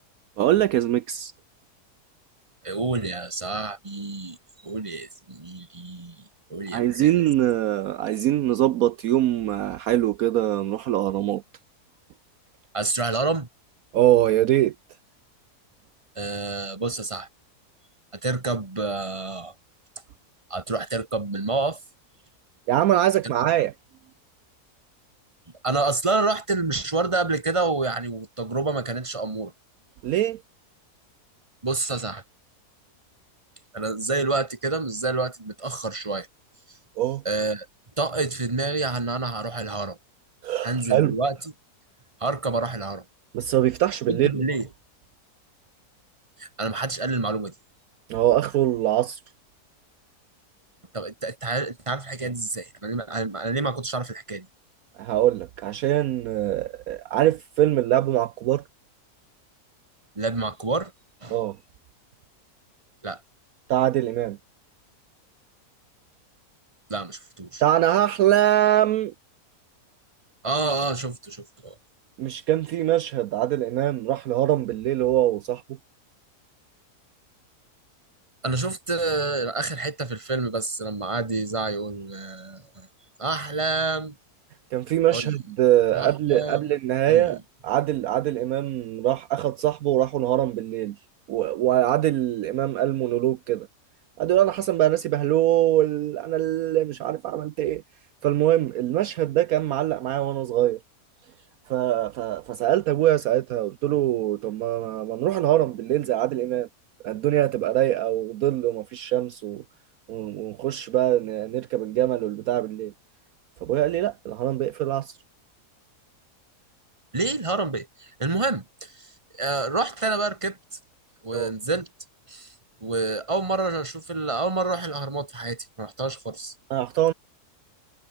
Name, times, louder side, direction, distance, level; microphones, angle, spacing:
voice 1, 0.4-1.3 6.7-11.4 13.9-14.7 22.7-23.7 30.0-30.4 37.0-37.2 40.4-41.2 43.3-44.3 48.1-49.2 55.0-58.6 61.3-61.6 63.7-64.4 67.6-69.1 72.2-75.6 84.7-87.4 87.6-91.0 91.3-93.7 94.2-97.8 98.2-100.8 101.7-106.7 107.0-109.6 110.1-112.9 113.6-115.2 121.3-121.5 126.7-127.1, right 13 dB, 70° right, 1.1 m, -23 dB
voice 2, 2.6-4.4 4.6-6.2 6.5-7.2 12.7-13.5 16.2-17.3 18.1-19.5 20.5-21.8 25.6-29.5 31.6-32.2 33.7-36.3 37.3-37.7 38.0-40.0 40.6-41.4 42.2-43.0 44.1-44.7 46.4-47.5 50.9-54.5 60.2-60.9 61.2-61.4 63.0-63.2 66.9-67.6 70.4-71.8 78.4-82.9 83.2-84.2 85.1-85.4 86.0-86.7 87.1-87.3 117.1-119.1 119.3-120.6 121.2-121.9 122.3-122.5 122.8-126.5, right 3 dB, 20° right, 2.0 m, -28 dB
omnidirectional pair, 1.6 m